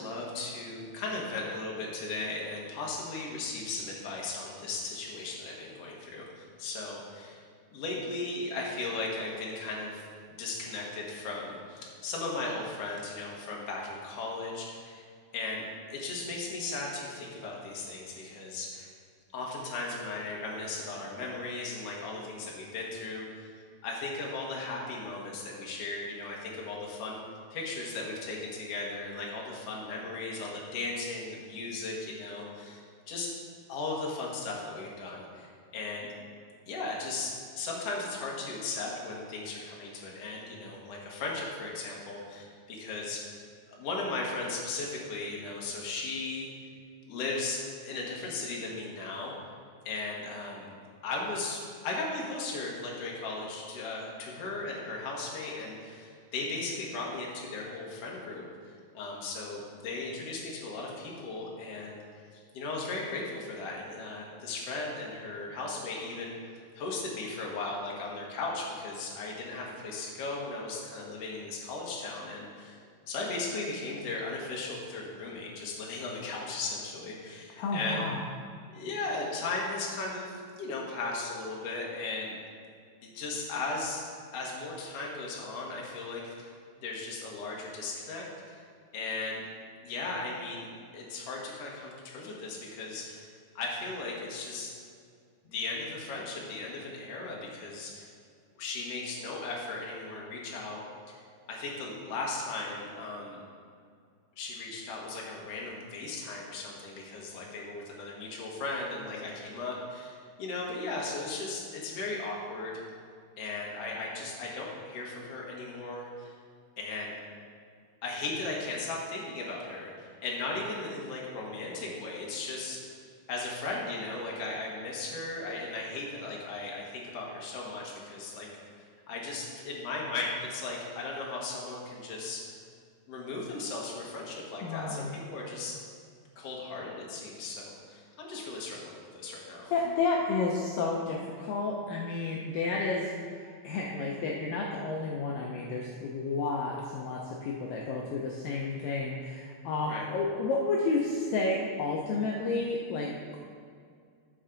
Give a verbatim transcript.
love to kind of vent a little bit today and possibly receive some advice on this situation that I've been going through. So lately, I feel like I've been kind of disconnected from some of my old friends, you know, from back in college. And it just makes me sad to think about these things because oftentimes when I reminisce about our memories and like all the things that we've been through, I think of all the happy moments that we shared. You know, I think of all the fun pictures that we've taken together and like all the fun memories, all the dancing, the music, you know, just all of the fun stuff that we've done. And yeah, just sometimes it's hard to accept when things are coming to an end, you know, like a friendship, for example, because one of my friends specifically, you know, so she lives in a different city than me now, and um, I was, I got really close to her, like during college, to, uh, to her and her housemate, and they basically brought me into their whole friend group. Um, so they introduced me to a lot of people, and you know, I was very grateful for that. And uh, this friend and her housemate even hosted me for a while, like on their couch, because I didn't have a place to go when I was kind of living in this college town. And so I basically became their unofficial third roommate, just living on the couch essentially. Oh, and yeah, time has kind of, you know, passed a little bit, and it just as as more time goes on, I feel like there's just a larger disconnect. And yeah, I mean, it's hard to kind of come to terms with this because I feel like it's just the end of a friendship, the end of an era, because she makes no effort anymore to reach out. I think the last time um, she reached out was like a random FaceTime or something because like they were with another mutual friend and like I came up, you know, but yeah, so it's just, it's very awkward, and I, I just, I don't hear from her anymore, and I hate that I can't stop thinking about her, and not even in like a romantic way, it's just as a friend, you know, like I, I miss her, I, and I hate that like I, I think about her so much because like, I just, in my mind, it's like, I don't know how someone can just remove themselves from a friendship like that. Some people are just cold-hearted, it seems, so I'm just really struggling with this right now. That that is so difficult. I mean, that is like that. You're not the only one. I mean, there's lots and lots of people that go through the same thing. Um, Right. what would you say ultimately, like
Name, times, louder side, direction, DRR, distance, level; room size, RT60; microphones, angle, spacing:
voice 1, 0.0-7.4 7.7-15.0 15.3-18.9 19.3-23.5 23.8-27.2 27.5-32.8 33.1-33.3 33.7-36.1 36.7-43.2 43.8-46.5 47.1-49.3 49.8-50.7 51.0-58.4 58.9-66.3 66.7-72.7 73.1-78.1 78.7-82.4 83.0-84.0 84.3-88.6 88.9-89.4 89.8-93.3 93.5-94.8 95.4-98.1 98.6-101.2 101.5-103.4 104.4-112.8 113.4-116.3 116.8-117.1 118.0-122.8 123.3-128.5 129.1-132.4 133.1-135.7 136.3-139.7 149.9-150.1, left 3 dB, 60° left, -3 dB, 1.7 m, -37 dB
voice 2, 77.6-78.2 134.6-135.1 139.7-153.4, left 3 dB, 85° left, -1 dB, 1.9 m, -31 dB
13.5 x 5.4 x 3.8 m, 2.2 s
omnidirectional pair, 4.8 m